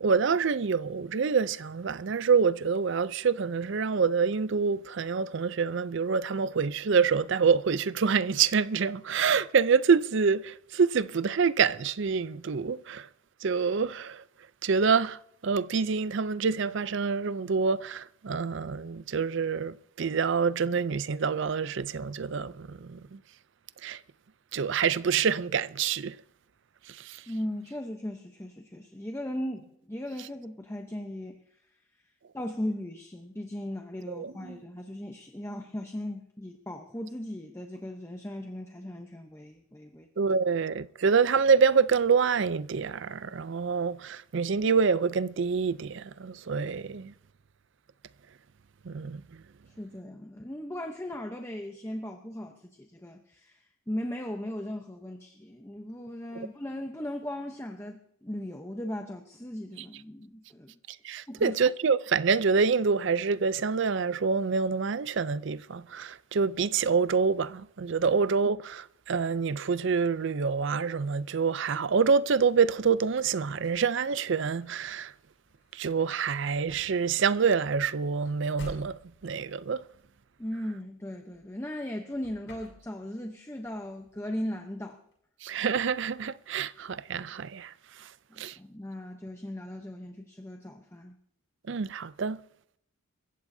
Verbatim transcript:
我倒是有这个想法，但是我觉得我要去可能是让我的印度朋友同学们，比如说他们回去的时候带我回去转一圈，这样感觉自己自己不太敢去印度，就觉得呃，毕竟他们之前发生了这么多嗯、呃，就是比较针对女性糟糕的事情，我觉得嗯，就还是不是很敢去。嗯，确实确实确实确实，一个人一个人确实不太建议到处旅行，毕竟哪里都有坏人，还是要要先以保护自己的这个人身安全跟财产安全为为为。对，觉得他们那边会更乱一点，然后女性地位也会更低一点，所以，嗯，是这样的。嗯，不管去哪儿都得先保护好自己，这个。没没有没有任何问题，你不不能不能光想着旅游对吧？找刺激对吧？对，就就反正觉得印度还是个相对来说没有那么安全的地方，就比起欧洲吧，我觉得欧洲，呃，你出去旅游啊什么就还好，欧洲最多被偷偷东西嘛，人身安全就还是相对来说没有那么那个的。嗯，对对对，那也祝你能够早日去到格陵兰岛。好呀好呀，那就先聊到这，我先去吃个早饭。嗯，好的。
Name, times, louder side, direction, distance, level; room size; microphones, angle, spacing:
voice 1, 0.0-13.1 13.4-14.2 14.6-23.2 23.8-24.0 24.5-26.2 26.9-27.2 34.1-34.6 40.2-47.1 48.8-49.4 56.3-56.5 61.0-75.1 75.7-79.8 85.4-88.1 88.4-88.6 91.7-92.4, right 5 dB, 55° right, 0.5 m, -26 dB
voice 2, 27.3-31.6 32.3-40.1 49.7-60.7 61.3-61.6 80.4-85.0 88.3-91.2, left 1 dB, 10° left, 0.8 m, -38 dB
sound 1, 72.5-81.8 82.1-83.3 83.6-85.1, equal, 55° left, 6.4 m, -53 dB
27.5 x 15.0 x 2.7 m
head